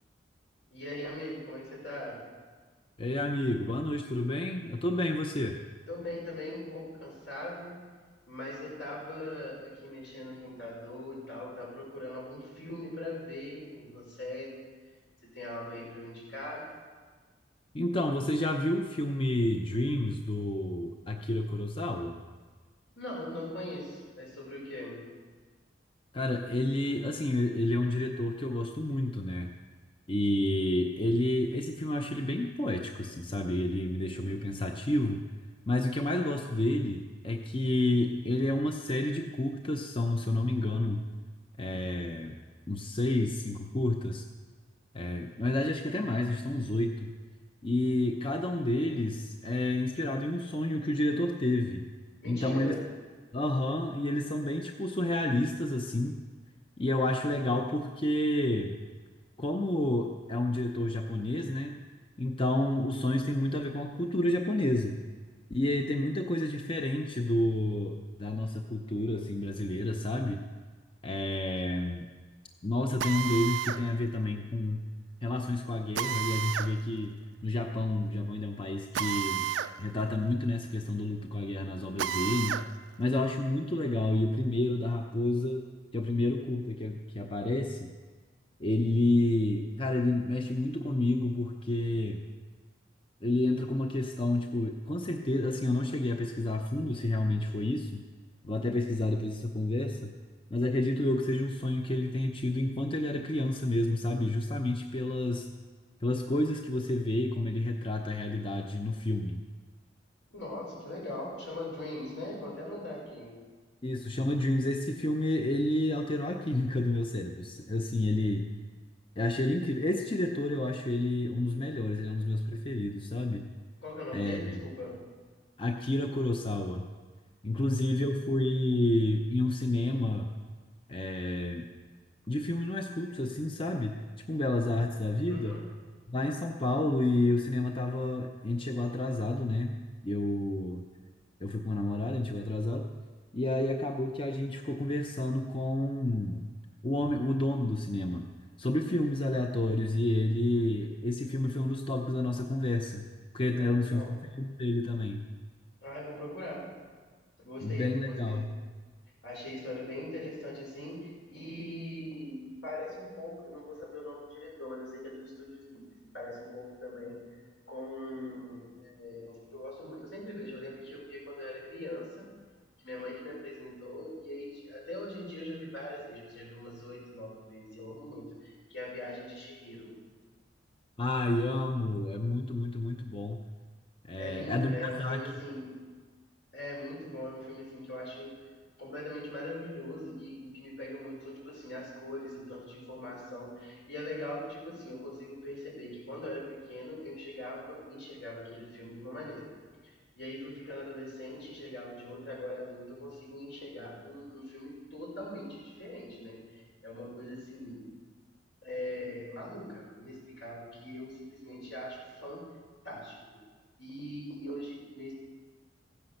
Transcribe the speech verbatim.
E aí, amigo, como é que você tá? Ei, amigo, boa noite, tudo bem? Eu tô bem, e você? Tô bem também, um pouco cansado, mas eu tava aqui mexendo no computador e tal, tava procurando algum filme pra ver, alguma série. Você tem algo aí pra me indicar? Então, você já viu o filme Dreams do Akira Kurosawa? Não, não conheço. É sobre o quê? Cara, ele, assim, ele é um diretor que eu gosto muito, né? E ele, esse filme eu acho ele bem poético, assim, sabe? Ele me deixou meio pensativo, mas o que eu mais gosto dele é que ele é uma série de curtas, são, se eu não me engano, é, uns seis, cinco curtas. É, na verdade, acho que até mais, acho que são uns oito. E cada um deles é inspirado em um sonho que o diretor teve. Então eles, Mentira! aham, e eles são bem tipo surrealistas assim. E eu acho legal porque como é um diretor japonês, né? Então os sonhos têm muito a ver com a cultura japonesa. E aí tem muita coisa diferente do da nossa cultura assim brasileira, sabe? É, Nossa, tem um deles que tem a ver também com relações com a guerra, e a gente vê que no Japão, o Japão ainda é um país que retrata muito nessa questão do luto com a guerra nas obras dele, mas eu acho muito legal, e o primeiro da Raposa, que é o primeiro curta que, que aparece, ele, cara, ele mexe muito comigo porque ele entra com uma questão, tipo, com certeza, assim, eu não cheguei a pesquisar a fundo se realmente foi isso, vou até pesquisar depois dessa conversa, mas acredito eu que seja um sonho que ele tenha tido enquanto ele era criança mesmo, sabe? Justamente pelas, pelas coisas que você vê e como ele retrata a realidade no filme. Nossa, que legal. Chama Dreams, né? Vou até anotar aqui. Isso, chama Dreams. Esse filme, ele alterou a química do meu cérebro. Assim, ele... Eu achei ele incrível. Esse diretor, eu acho ele um dos melhores, ele é um dos meus preferidos, sabe? Qual que é o nome dele? Desculpa. Akira Kurosawa. Inclusive, eu fui em um cinema é, de filmes mais cultos, assim, sabe? Tipo um Belas Artes da vida, Uhum. lá em São Paulo, e o cinema tava. A gente chegou atrasado, né? Eu, eu fui com uma namorada, a gente chegou atrasado, e aí acabou que a gente ficou conversando com o homem, o dono do cinema, sobre filmes aleatórios, e ele. Esse filme foi um dos tópicos da nossa conversa, porque era um dos filmes Legal. preferidos dele também. Ah, eu vou procurar. Gostei, Bem gostei. legal. Achei a história bem interessante, assim, e parece um pouco, eu não vou saber o nome do diretor, mas eu sei que é do Estúdio Ghibli, parece um pouco também com é, um filme que eu gosto muito, eu sempre vejo, eu lembro que eu via quando eu era criança, que minha mãe que me apresentou, e aí até hoje em dia eu já vi várias vezes, já vi umas oito, nove vezes, eu amo muito, que é A Viagem de Chihiro. Ai, amo, é muito, muito, muito bom. É É, é lindo, do né? É um filme Miyazaki. assim. É muito bom, é um filme assim que eu acho completamente maravilhoso e o que me pega muito são, tipo assim, as cores, o tanto de informação. E é legal que, tipo assim, eu consigo perceber que quando eu era pequeno, eu enxergava, enxergava aquele filme de uma maneira. E aí fui ficando adolescente, enxergava de outra, agora adulto, eu consigo enxergar um, um filme totalmente diferente, né? É uma coisa assim, é, maluca, inexplicável, que eu simplesmente acho fantástico. E, e hoje, nesse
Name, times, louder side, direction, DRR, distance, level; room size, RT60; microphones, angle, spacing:
voice 1, 0.7-2.2 5.9-7.8 8.3-14.7 15.2-16.7 23.0-25.0 52.2-52.8 110.3-113.4 123.8-125.0 127.5-128.0 135.3-135.6 153.5-154.1 155.8-156.7 157.4-158.5 159.2-167.2 167.7-172.3 172.8-179.9 184.2-185.8 186.5-188.3 188.8-199.5 199.8-206.5 206.8-207.9 208.6-212.4 212.8-213.4 213.8-215.1, left 1 dB, 75° left, -3 dB, 5.7 m, -41 dB
voice 2, 3.0-5.5 17.7-22.2 26.1-29.5 30.1-35.2 35.7-41.0 41.6-42.4 42.7-44.2 44.9-47.1 47.6-51.8 52.2-52.7 53.3-56.2 56.8-58.8 59.4-61.8 62.2-65.0 65.5-70.4 71.0-72.1 72.6-74.8 75.2-79.5 79.8-82.6 83.0-85.6 85.9-87.9 88.6-92.2 93.2-98.0 98.4-100.1 100.5-105.5 106.0-109.4 113.8-118.5 119.2-123.5 124.1-124.6 125.6-126.9 127.4-130.3 130.9-131.7 132.3-133.9 134.3-135.6 136.1-140.8 141.4-142.9 143.3-146.4 146.8-148.3 148.6-153.0 153.3-155.2 157.6-158.5 181.0-183.4 184.1-185.2, left 1 dB, 30° left, 4 dB, 0.7 m, -30 dB
Drill, 73.0-73.8 75.9-76.7 78.9-79.7 80.1-80.2 82.0-82.7, right 9 dB, 75° right, 0.5 m, -31 dB
15.5 x 10.0 x 6.6 m, 1.4 s
head